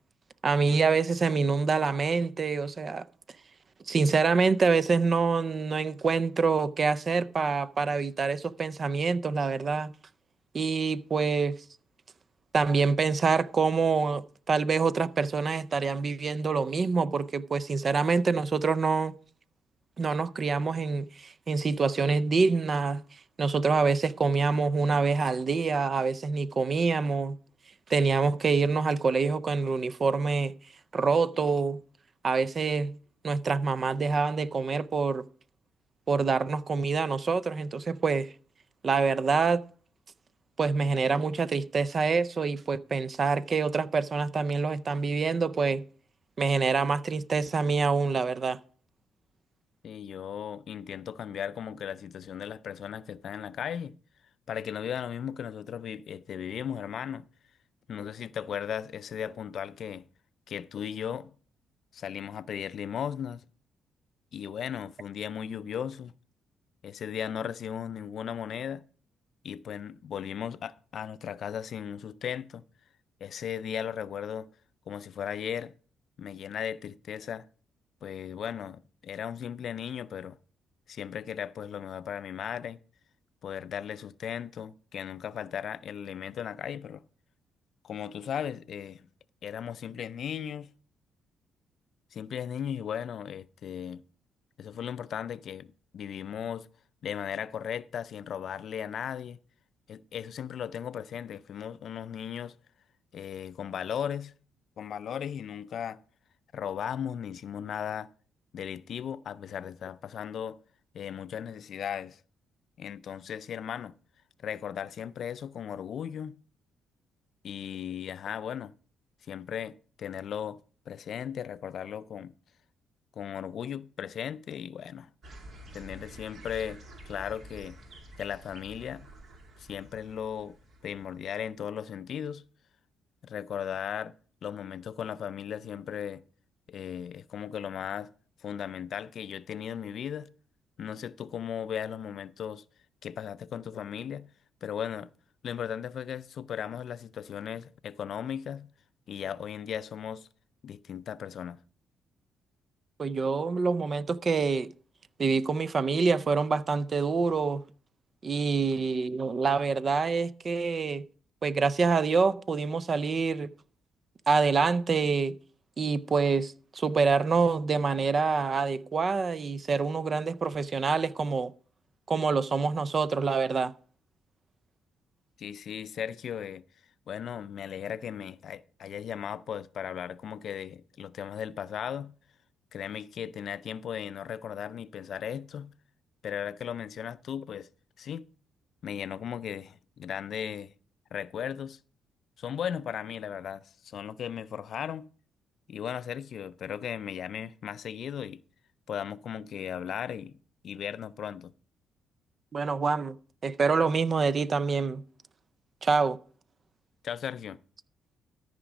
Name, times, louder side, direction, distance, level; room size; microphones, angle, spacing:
voice 1, 0.4-3.0 3.9-9.9 10.5-11.6 12.5-19.2 20.0-23.0 23.4-27.4 27.9-30.5 30.9-31.8 32.2-33.0 33.2-35.3 36.1-38.3 38.8-39.6 40.6-45.8 46.4-48.6 153.0-154.7 155.2-157.6 158.2-161.1 161.4-163.5 164.3-165.4 165.8-171.5 172.1-173.7 202.5-203.2 203.4-205.0 205.8-206.2, right 4 dB, 40° right, 0.5 m, -26 dB
voice 2, 49.8-53.9 54.5-57.3 57.9-60.1 60.5-61.3 61.9-63.4 64.3-66.1 66.8-68.8 69.4-72.6 73.2-74.5 74.9-75.7 76.2-77.5 78.0-80.4 80.9-82.8 83.4-87.0 87.8-89.1 89.4-90.7 92.1-94.0 94.6-96.7 97.0-99.4 99.9-102.6 103.1-104.3 104.8-106.0 106.5-108.1 108.5-110.6 110.9-112.2 112.8-113.9 114.4-116.4 117.4-118.7 119.3-120.6 120.9-122.3 123.2-125.1 125.7-127.8 128.2-129.1 129.6-130.6 130.8-132.4 133.2-134.1 134.4-136.2 136.7-138.1 138.4-140.3 140.8-142.6 143.0-144.3 144.6-145.1 145.4-148.7 149.1-150.3 150.6-151.6 175.4-176.6 177.1-182.1 182.7-185.7 186.2-187.7 188.0-188.3 188.8-190.7 191.1-191.8 192.4-195.1 195.7-198.4 198.9-200.4 200.6-201.5 207.0-207.6, left 8 dB, 60° left, 0.4 m, -36 dB
sound 1, 125.2-131.4, right 1 dB, 60° right, 2.7 m, -49 dB
13.5 x 5.0 x 6.0 m
cardioid pair, 90°, 0 cm